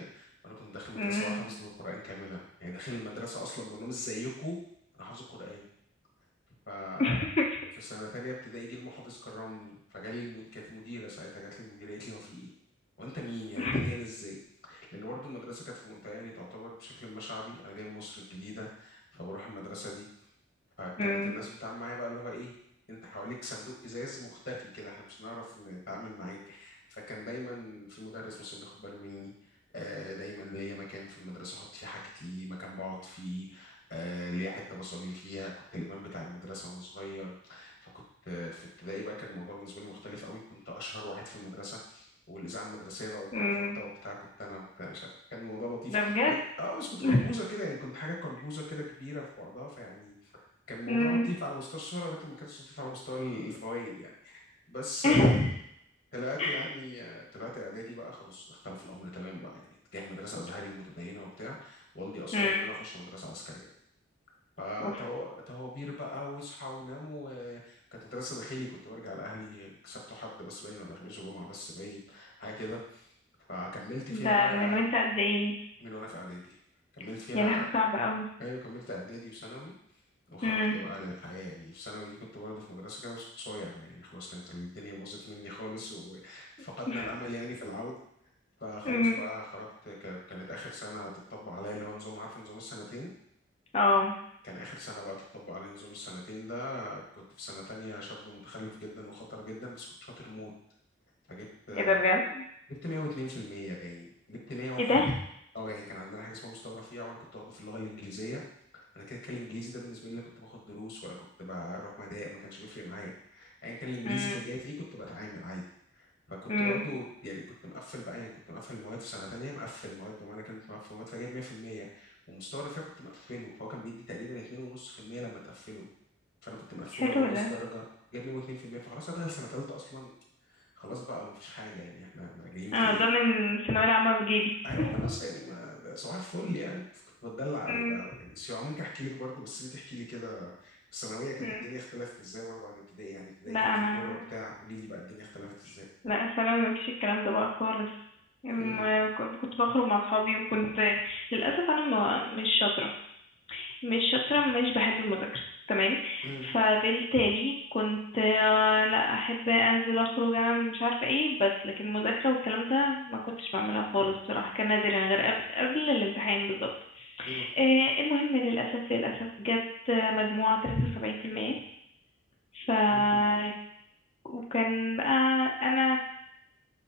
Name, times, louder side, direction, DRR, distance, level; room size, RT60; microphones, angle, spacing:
voice 1, 0.0-4.6 4.9-5.6 6.7-7.2 7.8-12.5 13.0-20.1 20.8-22.5 22.9-29.3 29.7-37.9 38.2-50.1 50.7-55.4 56.1-59.6 59.9-63.6 64.6-73.1 73.5-74.8 75.8-76.6 76.9-77.7 78.4-79.7 80.3-87.9 88.6-93.1 94.4-100.5 101.3-102.0 102.7-105.0 105.5-108.4 108.7-115.6 115.9-125.8 126.4-127.8 128.1-130.1 130.5-133.0 134.6-145.9 148.6-148.9 156.2-156.5 167.2-167.5 172.9-173.5, left 1 dB, 50° left, -1 dB, 1.0 m, -41 dB
voice 2, 1.0-1.5 7.0-7.4 13.6-13.8 21.0-21.3 43.3-43.8 45.9-46.4 47.0-47.2 50.9-51.3 55.0-55.5 56.4-56.6 62.3-62.6 64.8-65.0 74.1-75.6 77.3-78.3 80.4-80.8 86.9-87.1 88.8-89.2 93.7-94.1 101.7-102.4 104.8-105.1 114.0-114.3 116.5-116.8 126.9-127.5 132.7-134.9 137.7-137.9 141.4-141.6 143.5-144.1 146.0-147.9 148.4-152.9 153.5-155.4 155.7-166.7 167.0-169.6 169.9-171.6 172.5-173.5 174.3-176.0, left 2 dB, 30° left, 0 dB, 0.6 m, -27 dB
5.3 x 2.9 x 2.8 m, 0.72 s
head